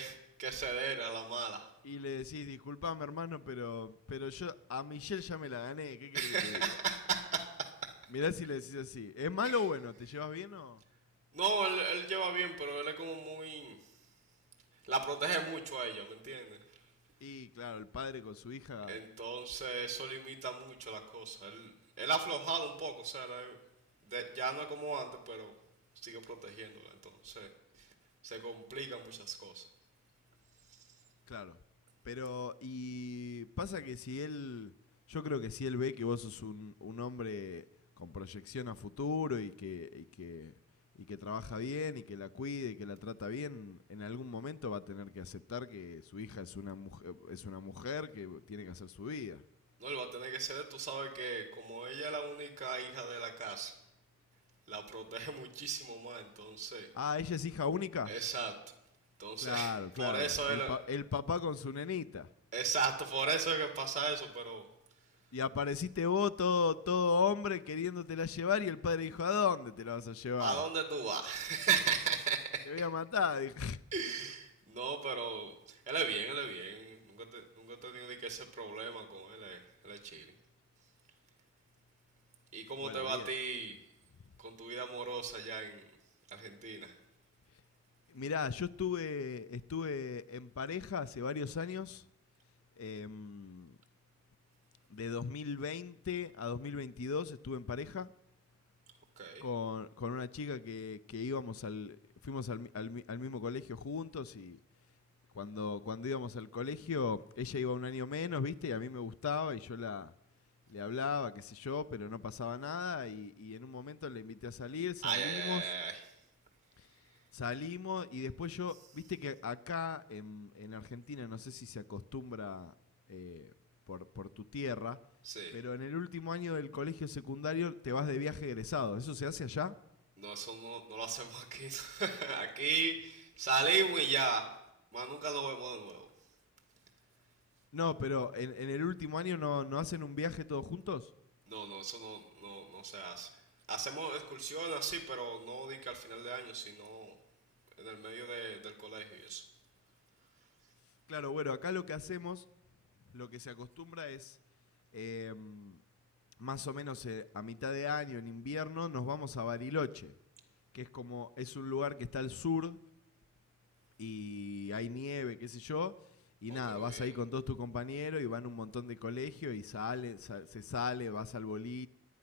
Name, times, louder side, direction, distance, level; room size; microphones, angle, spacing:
voice 1, 0.0-1.7 6.1-7.9 9.4-9.6 11.3-13.8 14.8-16.6 18.9-21.7 22.0-23.6 24.1-25.5 26.0-27.5 28.2-29.6 49.8-53.7 54.7-56.9 58.1-58.5 59.2-60.7 62.5-64.7 70.4-72.7 73.9-75.5 75.9-79.6 79.8-80.3 82.5-83.8 84.4-85.8 86.3-87.0 99.2-99.4 115.0-116.0 125.2-125.6 130.2-134.5 134.9-136.1 141.5-143.3 143.7-147.1 147.8-149.4 166.5-167.2, right 5 dB, 35° right, 2.0 m, -37 dB
voice 2, 1.8-6.6 8.1-10.8 17.2-19.0 31.3-31.5 32.1-34.7 35.1-37.6 38.0-40.5 41.1-49.4 56.9-58.1 59.4-62.3 65.3-70.6 72.7-73.8 82.8-83.3 88.1-92.0 92.8-93.7 94.9-98.1 99.4-102.0 102.2-104.6 105.4-110.1 110.7-115.6 117.3-122.7 123.1-123.5 123.9-125.0 125.5-129.7 137.7-141.0 151.1-152.4 153.1-154.3 154.9-155.8 156.4-160.1 160.7-162.8 164.0-165.9 166.4-171.9, left 5 dB, 85° left, 0.5 m, -37 dB
23.0 x 9.6 x 6.0 m
head